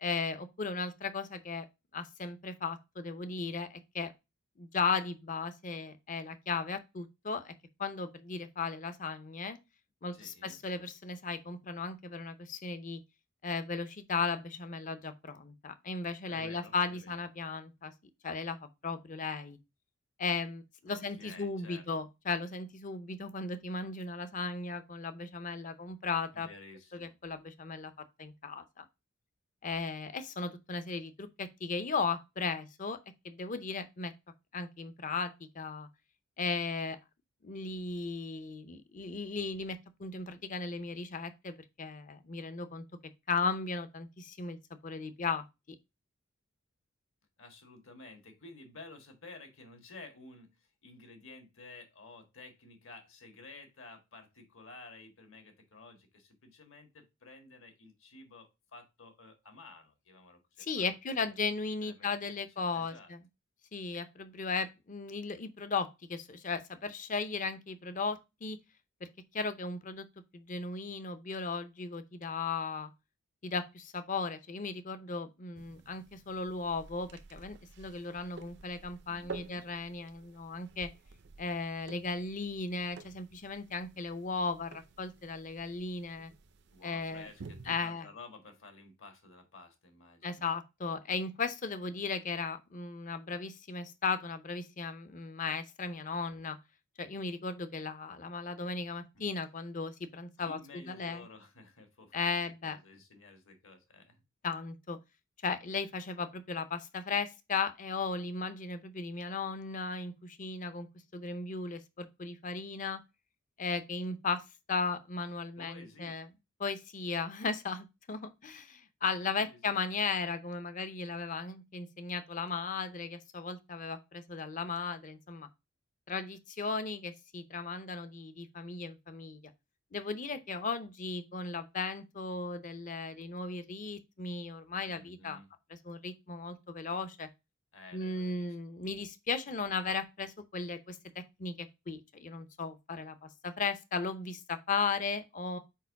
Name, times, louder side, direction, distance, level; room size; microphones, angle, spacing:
voice 1, 0.0-1.7 1.9-4.1 4.6-7.5 7.8-9.6 10.0-13.0 13.4-17.9 18.2-19.6 20.2-26.5 26.9-27.9 28.2-28.9 29.6-33.0 33.2-34.1 34.5-35.9 36.4-37.0 37.4-42.8 43.3-44.6 44.8-45.8 60.6-63.2 63.7-68.6 69.0-69.1 69.3-70.1 70.3-72.9 73.4-80.9 81.4-86.3 86.8-87.3 87.7-88.1 90.2-96.6 97.0-101.3 102.1-102.8 104.4-105.0 105.4-110.9 111.1-113.0 113.6-114.4 114.7-116.3 116.6-125.5 126.1-129.4 129.9-135.4 135.8-137.3 137.9-145.6, left 4 dB, 40° left, 0.6 m, -36 dB
voice 2, 10.1-10.6 16.3-17.1 20.9-21.9 26.3-27.2 47.4-61.4 61.8-62.1 62.7-63.1 79.1-79.7 86.7-90.4 99.1-99.2 100.4-102.3 102.6-104.2 115.6-116.2 119.4-119.8 134.9-135.5 137.7-138.5, left 3 dB, 65° left, 1.5 m, -52 dB
sound 1, 75.5-87.8, right 4 dB, 55° right, 0.5 m, -52 dB
4.6 x 4.5 x 4.6 m
head